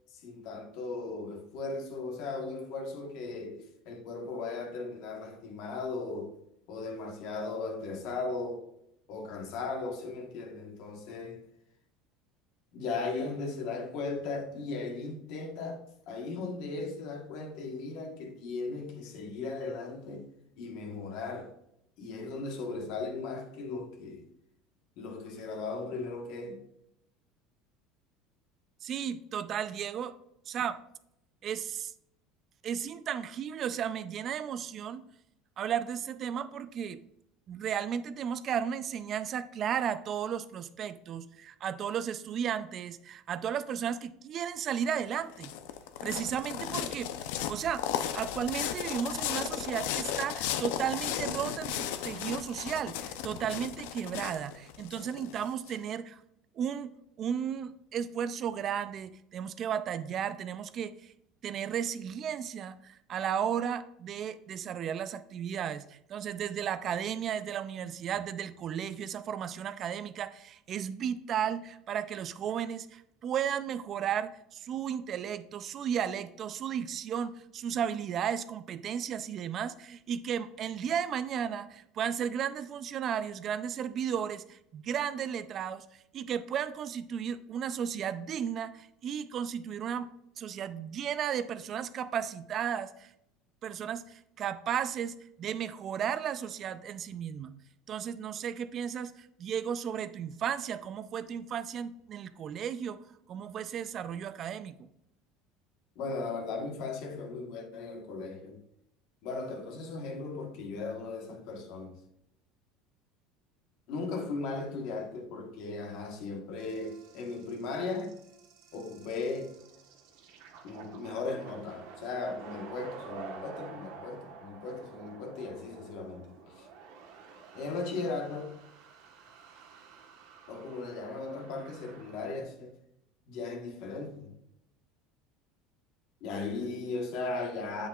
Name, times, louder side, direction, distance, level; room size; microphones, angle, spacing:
voice 1, 0.1-6.4 6.7-8.6 9.1-11.5 12.7-20.3 20.6-21.5 22.0-24.3 25.0-26.6 106.0-108.6 109.2-112.0 113.9-118.1 118.7-119.6 120.6-126.7 127.5-128.6 130.5-132.7 133.3-134.3 136.2-137.9, left 3 dB, 65° left, 1.2 m, -37 dB
voice 2, 28.8-30.2 30.5-30.8 31.4-31.9 32.6-35.0 35.6-37.0 37.5-45.5 46.0-56.2 56.6-61.1 61.4-90.1 90.4-93.1 93.6-97.5 97.9-103.0 103.3-104.9, right 8 dB, 40° right, 0.4 m, -34 dB
sound 1, 44.9-55.7, left 10 dB, 85° left, 0.5 m, -35 dB
sound 2, 116.6-132.3, right 5 dB, 80° right, 1.2 m, -50 dB
7.8 x 7.0 x 2.4 m
supercardioid pair, 120°, 0 cm